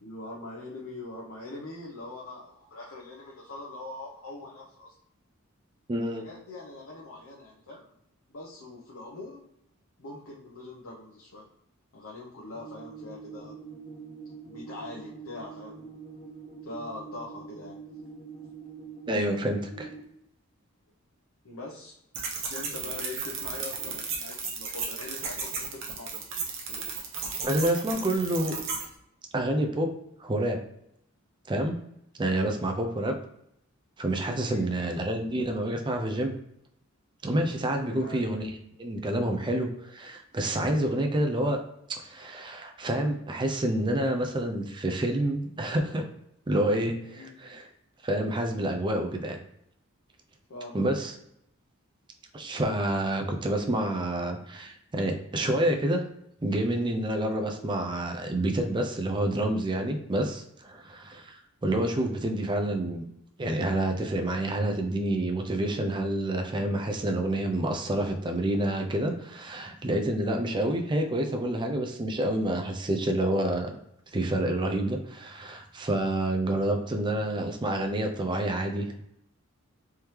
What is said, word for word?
يو ار ماي انمي يو ار ماي انمي اللي هو انا في الاخر الانمي ده صار اللي هو اول نفسه اصلا. امم الحاجات دي يعني اغاني معينه يعني فاهم. بس وفي العموم ممكن Imagine Dragons شويه اغانيهم كلها فاهم فيها كده بيت عالي بتاع فاهم فيها طاقه كده يعني. ايوه فهمتك. بس انت بقى ايه بتسمع ايه اصلا؟ عايز تظبطها ايه اللي انت بتسمع اصلا؟ انا بسمع كله اغاني بوب وراب، فاهم؟ يعني انا بسمع بوب وراب، فمش حاسس ان الاغاني دي لما باجي اسمعها في الجيم وماشي ساعات بيكون في اغنيه ان كلامهم حلو، بس عايز اغنيه كده اللي هو فاهم، احس ان انا مثلا في فيلم اللي هو ايه مم. فاهم، حاسس بالاجواء وكده يعني. فاهمك. بس فكنت بسمع يعني شويه كده، جاي مني ان انا اجرب اسمع البيتات بس اللي هو درامز يعني بس، واللي هو اشوف بتدي فعلا يعني، هل هتفرق معايا، هل هتديني موتيفيشن، هل فاهم احس ان الاغنيه مأثره في التمرينه كده. لقيت ان لا مش قوي، هي كويسه كل حاجه بس مش قوي، ما حسيتش اللي هو في فرق رهيب ده. فجربت ان انا اسمع اغنيه طبيعيه عادي،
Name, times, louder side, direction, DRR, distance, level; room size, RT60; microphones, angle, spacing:
voice 1, 0.0-4.9 6.1-7.8 8.3-9.4 10.0-11.5 11.9-13.6 14.5-16.0 16.6-18.0 21.4-21.9 22.5-25.7 26.0-26.1 34.4-34.8 37.7-38.2 47.1-47.6 50.5-50.8 61.8-61.9, left 2 dB, 70° left, -5 dB, 0.8 m, -42 dB
voice 2, 5.9-6.2 19.1-19.9 27.4-28.6 29.3-29.9 30.2-30.6 31.5-31.8 32.2-33.1 34.0-36.3 37.2-38.5 38.8-41.6 42.0-46.0 46.5-47.7 48.0-49.4 50.7-51.1 52.3-56.0 56.4-63.0 63.4-73.7 74.1-79.0, right 1 dB, 20° right, 4 dB, 0.5 m, -28 dB
sound 1, 12.5-20.0, right 4 dB, 25° left, 0.7 m, -44 dB
sound 2, 22.1-28.9, right 5 dB, 65° right, 0.9 m, -34 dB
3.5 x 3.1 x 2.8 m, 0.77 s
head